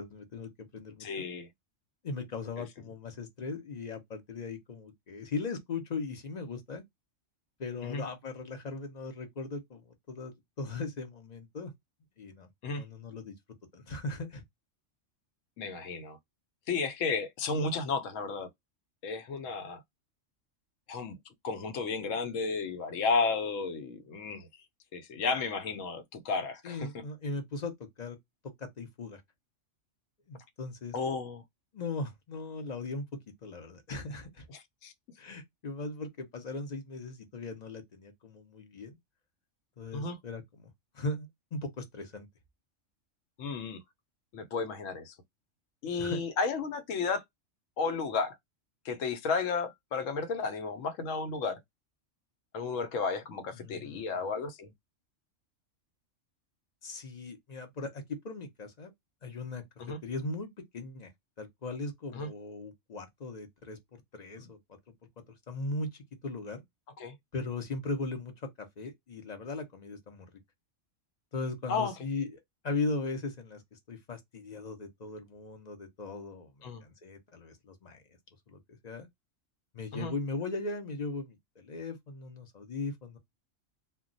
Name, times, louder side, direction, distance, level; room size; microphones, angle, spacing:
voice 1, 0.0-1.3 2.0-6.8 7.6-11.7 12.2-12.5 12.8-13.3 13.7-14.4 26.6-27.7 28.0-28.2 28.6-29.2 30.3-31.0 31.7-33.0 33.4-34.5 35.2-39.0 39.8-42.3 46.0-46.2 53.5-54.2 56.8-58.9 59.2-59.6 60.0-61.1 61.4-64.6 65.5-66.6 67.3-70.3 71.3-78.0 78.5-78.6 78.8-79.1 79.7-83.2, left 3 dB, 45° left, 0.6 m, -38 dB
voice 2, 1.0-1.5 2.6-2.7 7.8-8.0 12.6-12.8 15.6-16.2 16.7-18.5 19.0-19.8 20.9-21.2 21.4-24.5 24.9-26.9 30.9-31.4 34.5-34.9 39.9-40.2 43.4-43.8 44.3-45.1 45.8-47.2 47.8-48.4 48.8-51.6 52.5-54.7 59.8-60.0 62.1-62.3 67.0-67.1 71.7-71.9 76.6-76.8 79.9-80.1, left 4 dB, 80° left, 1.0 m, -33 dB
2.2 x 2.2 x 3.8 m
omnidirectional pair, 1.3 m